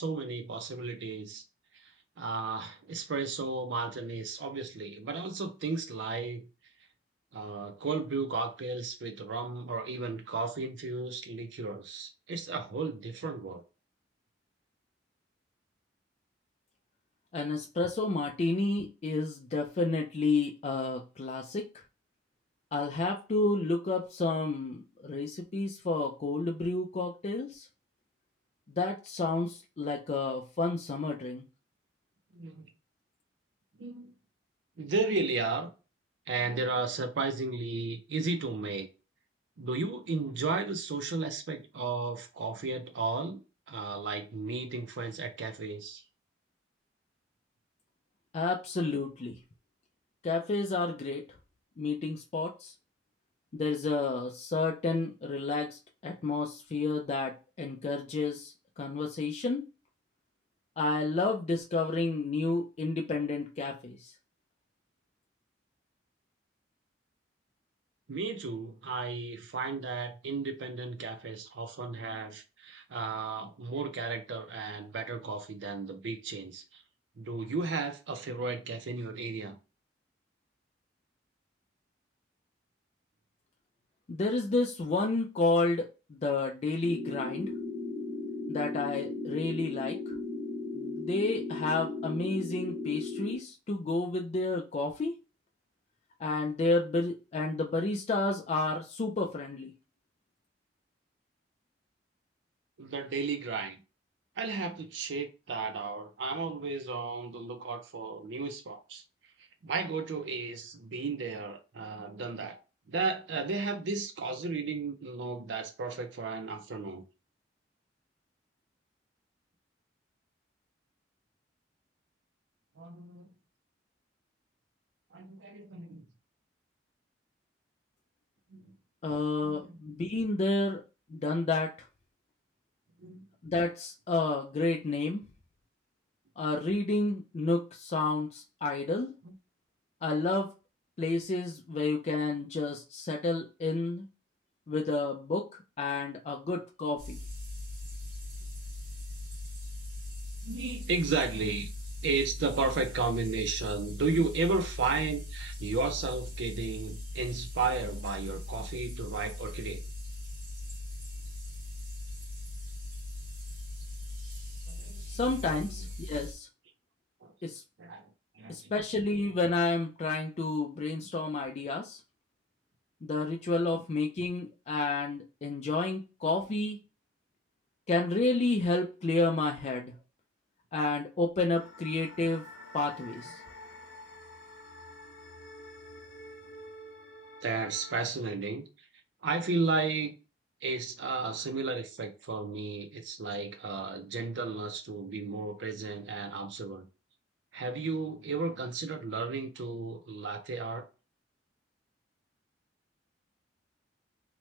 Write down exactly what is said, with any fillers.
So many possibilities. Uh, espresso martinis, obviously, but also things like uh, cold brew cocktails with rum or even coffee infused liqueurs. It's a whole different world. An espresso martini is definitely a classic. I'll have to look up some recipes for cold brew cocktails. That sounds like a fun summer drink. They really are, and they are surprisingly easy to make. Do you enjoy the social aspect of coffee at all, uh, like meeting friends at cafes? Absolutely. Cafes are great meeting spots. There's a certain relaxed atmosphere that encourages conversation. I love discovering new independent cafes. Me too. I find that independent cafes often have uh, more character and better coffee than the big chains. Do you have a favorite cafe in your area? There is this one called the Daily Grind that I really like. They have amazing pastries to go with their coffee, and their bar- and the baristas are super friendly. The Daily Grind. I'll have to check that out. I'm always on the lookout for new spots. My go-to is been there, uh, done that. That uh, they have this cozy reading nook that's perfect for an afternoon. Uh, been there, done that. That's a great name. A reading nook sounds idle. I love places where you can just settle in with a book and a good coffee. Exactly. It's the perfect combination. Do you ever find yourself getting inspired by your coffee to write or create? Sometimes, yes, es- especially when I am trying to brainstorm ideas. The ritual of making and enjoying coffee can really help clear my head and open up creative pathways. That's fascinating. I feel like it's a similar effect for me. It's like a gentle nudge to be more present and observant. Have you ever considered learning to latte art?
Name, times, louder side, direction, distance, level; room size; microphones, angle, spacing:
voice 1, 0.0-1.4 1.8-1.9 2.2-6.4 7.3-13.6 32.3-32.7 33.8-34.1 34.8-35.7 36.3-38.9 39.6-43.4 43.7-46.0 68.1-76.8 77.2-79.6 102.8-103.8 104.4-109.0 109.6-112.6 112.9-117.0 122.8-123.3 125.1-126.0 128.5-128.7 129.4-129.8 133.0-133.2 139.2-139.3 150.4-151.7 152.0-159.8 164.7-165.0 165.6-165.7 167.2-167.3 167.8-168.1 168.4-168.7 173.7-173.8 187.4-188.6 189.2-190.1 190.6-196.9 197.5-200.9, right 3 dB, 80° right, 0.5 m, -34 dB
voice 2, 17.3-21.7 22.7-27.7 28.8-31.4 48.3-49.4 50.2-51.2 51.8-52.7 53.5-59.7 60.8-64.1 84.1-87.5 88.5-90.1 90.7-95.2 96.2-99.7 129.0-130.8 131.1-131.7 133.4-135.2 136.4-139.2 140.0-140.5 141.0-144.1 144.7-145.5 145.8-147.2 165.1-166.5 167.4-167.6 168.5-172.0 173.0-176.8 177.9-179.9 180.7-182.5 182.7-183.4, left 3 dB, 35° left, 0.3 m, -30 dB
sound 1, 86.8-93.4, left 3 dB, 20° right, 0.9 m, -36 dB
refrigerator song, 147.0-166.3, left 1 dB, 55° right, 1.0 m, -40 dB
sound 2, 181.5-187.9, left 1 dB, 85° left, 0.6 m, -49 dB
2.9 x 2.1 x 3.0 m
head